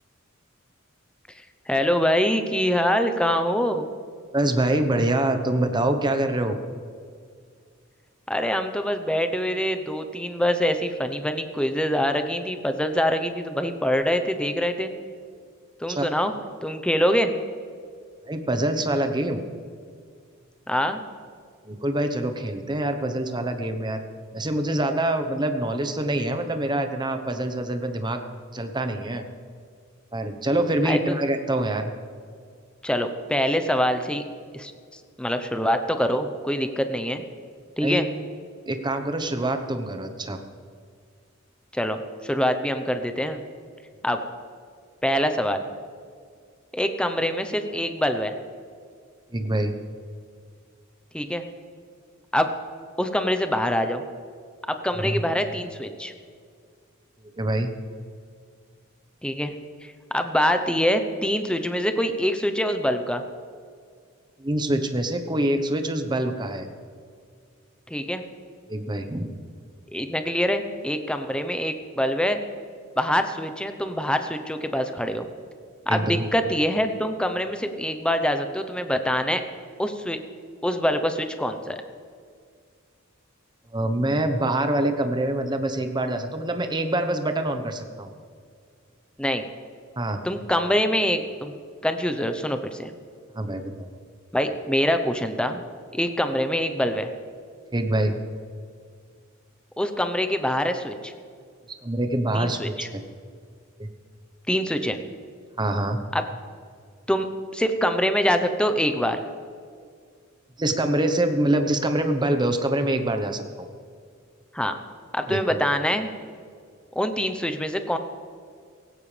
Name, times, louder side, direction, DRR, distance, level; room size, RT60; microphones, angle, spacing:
voice 1, 1.7-3.9 8.3-14.9 15.8-16.3 16.6-17.3 20.7-21.0 30.8-31.2 32.8-34.2 34.5-34.7 35.2-37.2 37.8-38.1 41.7-43.4 44.0-44.2 45.0-45.7 46.7-48.3 51.1-51.4 52.3-52.5 53.0-54.0 54.7-56.1 59.2-59.6 59.8-63.2 67.9-68.2 69.9-72.4 73.0-75.3 75.9-79.4 79.8-80.2 80.6-81.8 89.2-89.4 90.2-91.5 91.8-92.9 94.3-95.6 95.9-97.1 99.8-101.1 102.3-102.9 104.5-105.0 106.1-106.2 107.1-107.3 107.5-109.2 114.5-114.7 115.1-116.1 116.9-118.0, equal, 5° left, 7 dB, 0.8 m, -24 dB
voice 2, 4.3-6.6 15.9-16.1 18.3-19.4 21.7-24.0 24.3-28.2 28.5-29.2 30.1-31.9 37.8-38.0 38.7-40.4 49.3-49.7 55.0-55.2 57.3-57.8 64.4-66.7 68.7-69.3 75.9-76.3 83.7-88.1 90.0-90.2 93.3-93.9 97.7-98.1 101.8-103.0 103.8-103.9 105.6-106.0 110.6-113.4 115.3-115.4, right 1 dB, 20° right, 7 dB, 1.0 m, -25 dB
17.5 x 16.0 x 3.4 m, 2.1 s
head